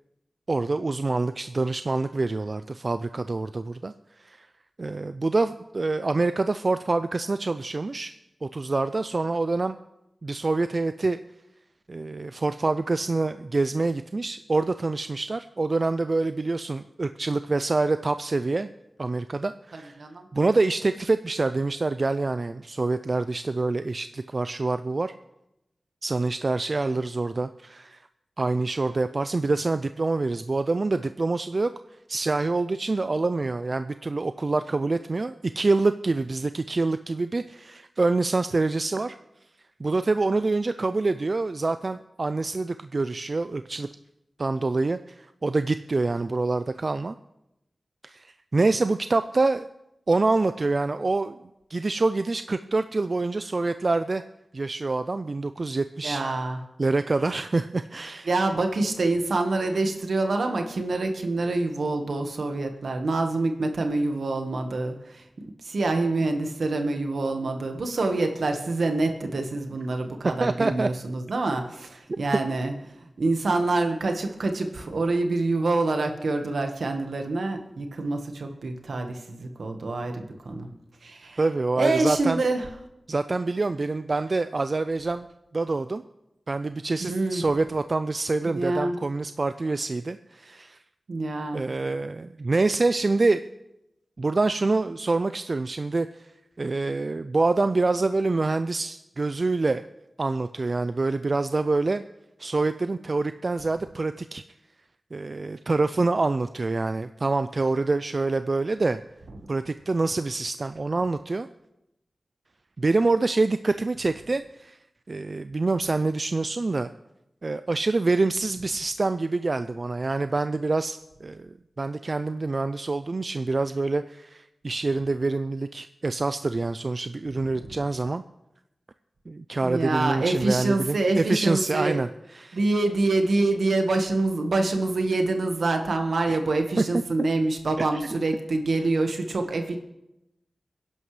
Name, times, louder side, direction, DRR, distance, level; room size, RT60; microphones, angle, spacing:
voice 1, 0.5-3.9 4.2-4.5 4.8-8.1 8.4-9.8 10.2-11.2 11.9-18.7 19.0-19.9 20.3-25.1 26.0-28.0 28.4-31.7 32.1-39.2 39.8-43.9 44.4-47.2 48.0-49.7 50.1-51.4 51.7-54.2 54.5-56.2 56.8-58.3 70.4-70.9 81.4-82.4 83.1-85.3 85.5-86.0 86.5-90.8 91.5-93.4 94.2-96.3 96.6-99.9 100.2-102.0 102.4-104.4 105.1-109.0 109.5-111.5 112.8-114.8 115.1-116.9 117.4-128.2 129.3-132.6 136.3-136.4 136.8-137.0 137.8-138.0, right 3 dB, 50° right, 11 dB, 0.4 m, -26 dB
voice 2, 56.0-56.6 58.3-72.7 73.2-80.7 81.0-81.4 81.8-82.7 87.0-87.4 88.4-89.0 91.1-91.6 109.4-109.5 129.6-132.0 132.5-139.8, right 2 dB, 80° right, 4 dB, 1.5 m, -26 dB
24.0 x 11.0 x 3.3 m, 0.89 s
wide cardioid pair, 60°, 0 cm